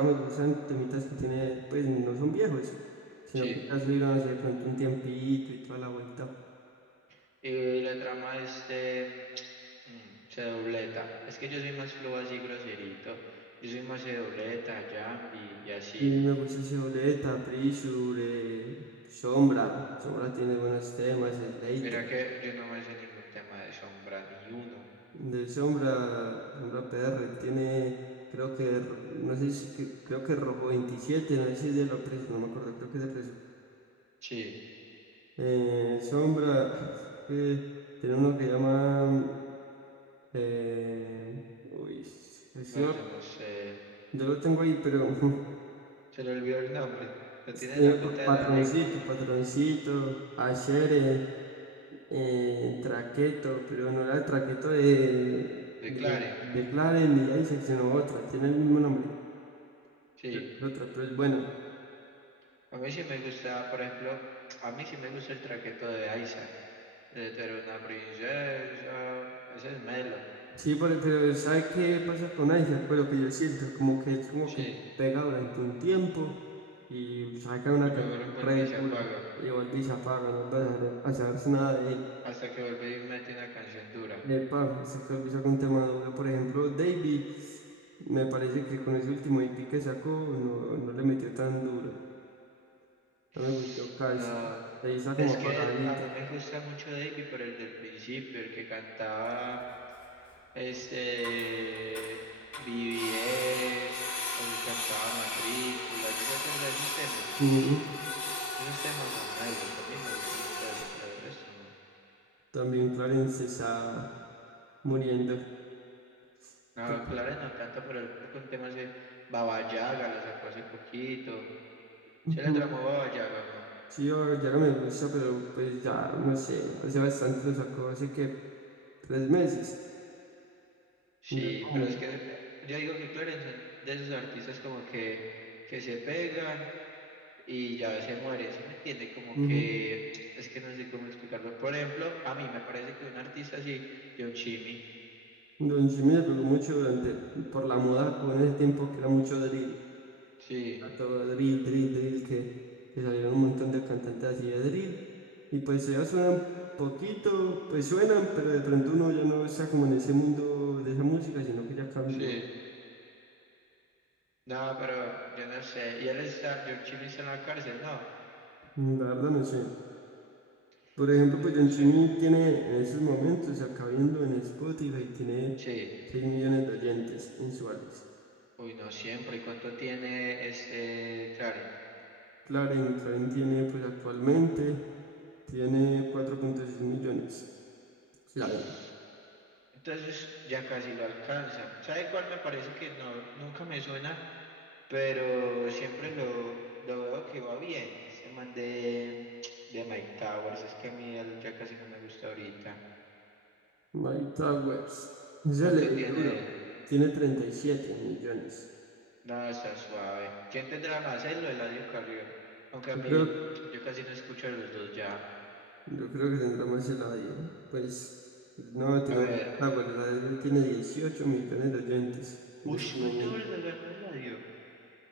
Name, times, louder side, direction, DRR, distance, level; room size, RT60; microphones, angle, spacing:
voice 1, 0.0-2.7 3.3-6.3 16.0-18.7 19.1-22.0 25.1-27.9 28.3-33.3 35.4-37.0 37.3-37.6 38.0-39.3 40.3-41.4 41.7-42.9 44.1-45.4 47.5-51.2 52.1-55.5 55.9-56.2 56.4-59.1 60.6-61.5 70.6-74.7 75.0-76.3 76.9-79.1 79.4-82.0 84.2-87.6 88.1-92.0 93.4-94.3 94.8-95.9 107.4-107.8 112.5-114.0 114.8-115.4 122.2-122.7 123.9-128.3 129.1-129.7 131.3-131.9 139.3-139.7 145.6-149.7 151.0-152.5 152.9-155.0 155.5-156.4 156.8-162.3 168.8-169.7 171.0-175.5 176.1-177.8 182.5-184.8 185.5-187.4 188.4-188.6 203.9-205.0 205.4-206.4 206.9-208.6 213.1-213.3 215.9-218.1 218.6-219.3 219.6-222.4 222.6-223.4, right 3 dB, 80° right, 1 dB, 0.7 m, -29 dB
voice 2, 7.1-9.4 9.8-16.1 21.8-24.8 34.2-34.5 42.7-43.8 46.1-47.1 47.5-48.9 55.8-56.4 60.2-60.5 62.7-64.2 64.6-66.5 67.1-70.2 74.5-74.8 77.8-79.2 82.2-84.2 93.3-94.6 95.2-99.6 100.5-102.2 102.5-104.1 104.4-107.4 108.6-111.7 116.8-120.6 120.9-121.5 122.4-123.6 131.2-136.7 137.5-140.0 140.3-144.8 150.4-150.8 162.1-162.5 164.5-168.0 171.6-172.0 175.6-175.9 178.6-181.7 188.4-188.9 189.8-194.2 194.9-199.2 199.7-202.8 205.6-206.5 209.2-212.3 212.7-213.2 213.7-215.2 219.1-219.5 222.7-224.4, right 2 dB, 35° right, -3 dB, 1.4 m, -37 dB
Printer, 99.2-99.3 99.5-99.6 100.0-100.1 100.3-100.4 100.7-100.8 101.1-102.1 102.5-110.8, left 2 dB, 80° left, 2.7 m, -36 dB
24.0 x 12.5 x 2.6 m, 3.0 s
head